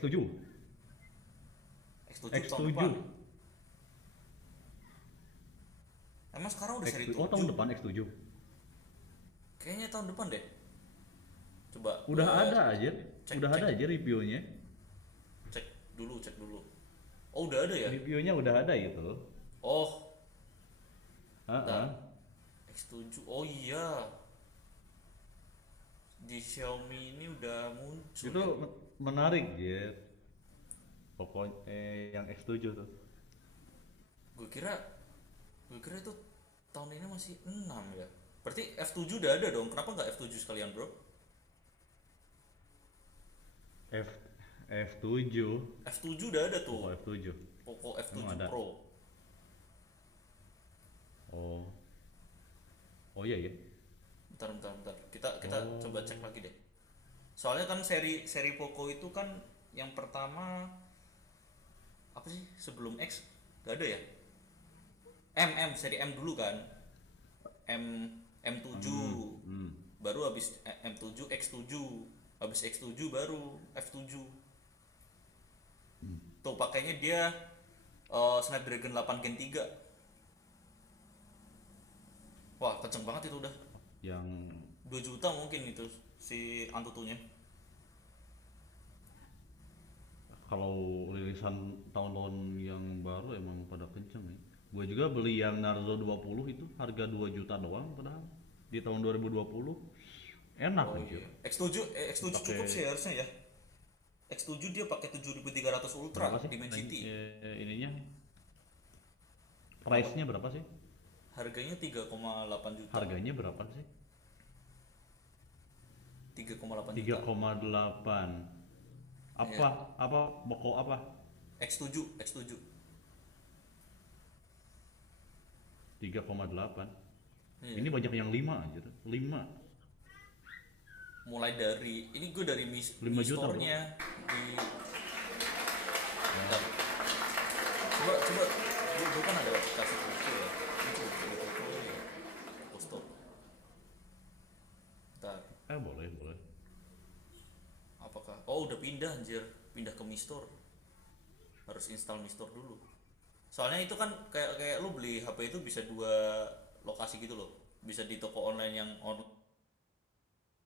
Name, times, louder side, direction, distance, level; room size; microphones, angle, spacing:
voice 1, 0.0-0.3 2.3-3.0 6.8-8.1 12.1-13.0 13.3-14.4 15.4-15.5 17.9-19.2 21.5-21.9 28.2-28.7 29.0-29.9 31.2-32.9 43.9-45.6 46.8-47.3 48.1-48.5 51.3-51.7 53.2-53.5 55.4-56.3 68.7-69.2 69.5-69.8 76.0-76.2 84.0-84.7 90.5-94.4 94.7-98.3 98.7-101.2 102.5-102.8 106.2-106.4 106.7-108.0 109.9-110.7 112.9-113.9 116.5-116.6 116.9-118.5 118.9-119.0 119.4-121.2 126.0-126.9 127.7-129.5 130.1-130.6 130.9-131.2 133.0-133.7 136.3-136.6 145.7-146.3, left 3 dB, 75° left, 0.7 m, -36 dB
voice 2, 2.1-3.0 6.3-7.5 9.6-10.4 11.7-12.5 13.3-13.6 15.5-15.7 15.9-16.6 17.3-18.0 19.6-20.0 21.7-21.9 22.7-24.1 26.2-28.5 34.4-34.8 35.7-36.2 36.7-38.1 38.4-40.9 45.9-46.9 47.7-48.7 54.4-56.5 57.4-59.5 59.7-60.7 62.2-63.2 63.6-64.1 65.4-66.7 67.7-68.1 68.4-69.4 70.0-72.0 72.4-74.3 76.4-77.4 78.1-79.7 82.2-83.6 84.8-86.0 86.2-87.2 100.8-103.3 104.3-107.1 109.9-110.1 111.3-113.1 116.4-117.2 119.4-119.6 121.6-122.6 127.6-127.9 131.3-134.7 136.4-136.7 138.0-140.5 140.8-142.0 142.7-143.0 145.2-145.4 147.3-147.4 148.0-149.5 149.7-150.5 151.7-152.8 153.5-156.5 156.8-157.5 157.8-159.2, left 2 dB, 20° left, 0.8 m, -39 dB
Applause, 134.0-143.3, equal, 10° right, 2.2 m, -37 dB
14.5 x 8.2 x 5.4 m
head